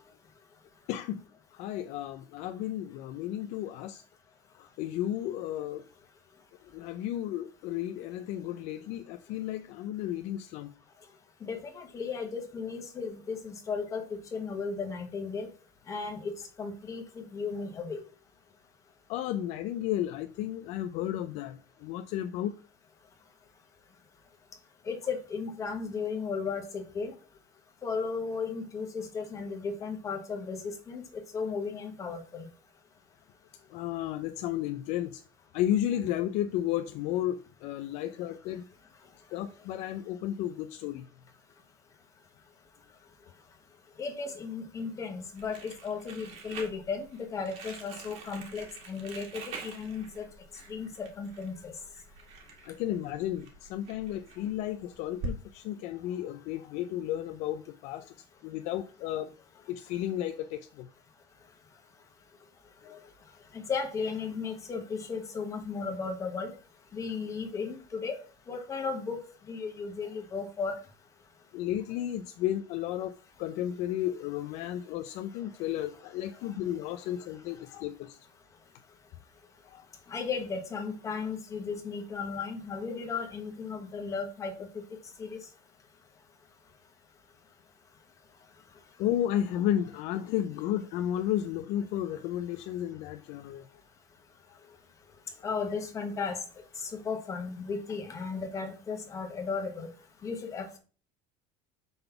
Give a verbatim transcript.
Hi, um, I've been uh, meaning to ask you, uh, have you read anything good lately? I feel like I'm in a reading slump. Definitely, I just finished his, this historical fiction novel, The Nightingale, and it's completely blew me away. Oh, Nightingale, I think I have heard of that. What's it about? It's set in France during World War two, following two sisters and the different parts of resistance. It's so moving and powerful. Ah, that sounds intense. I usually gravitate towards more uh, light-hearted stuff, but I'm open to a good story. It is in, intense, but it's also beautifully written. The characters are so complex and relatable even in such extreme circumstances. I can imagine. Sometimes I feel like historical fiction can be a great way to learn about the past ex- without uh, it feeling like a textbook. Exactly, and it makes you appreciate so much more about the world we live in today. What kind of books do you usually go for? Lately, it's been a lot of contemporary romance or something thriller. I like to be lost in something escapist. I get that sometimes you just need to unwind. Have you read on anything of the Love Hypothetics series? Oh, I haven't. Are they good? I'm always looking for recommendations in that genre. Oh, this fantastic, super fun, witty, and the characters are adorable. You should absolutely.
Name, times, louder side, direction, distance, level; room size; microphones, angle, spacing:
voice 1, 0.9-1.2 1.5-4.0 4.6-5.8 6.7-10.7 19.1-22.6 33.7-35.2 35.5-38.6 39.3-41.1 52.6-58.1 58.4-59.3 59.7-60.9 62.8-63.0 71.5-73.1 73.4-78.2 79.7-79.8 89.0-93.7, left 12 dB, 55° left, 0.4 m, -33 dB
voice 2, 11.4-15.5 15.9-18.0 24.9-27.1 27.8-32.5 44.0-50.3 50.7-51.7 63.5-66.5 66.9-68.1 68.5-69.2 69.5-70.7 80.1-84.5 85.2-85.4 95.4-96.4 96.8-99.9 100.2-100.8, left 5 dB, 25° left, 1.2 m, -35 dB
Crumpling crinkling, 45.4-55.4, right 3 dB, 50° right, 1.7 m, -45 dB
5.4 x 3.9 x 5.7 m
cardioid pair, 155°, 14 cm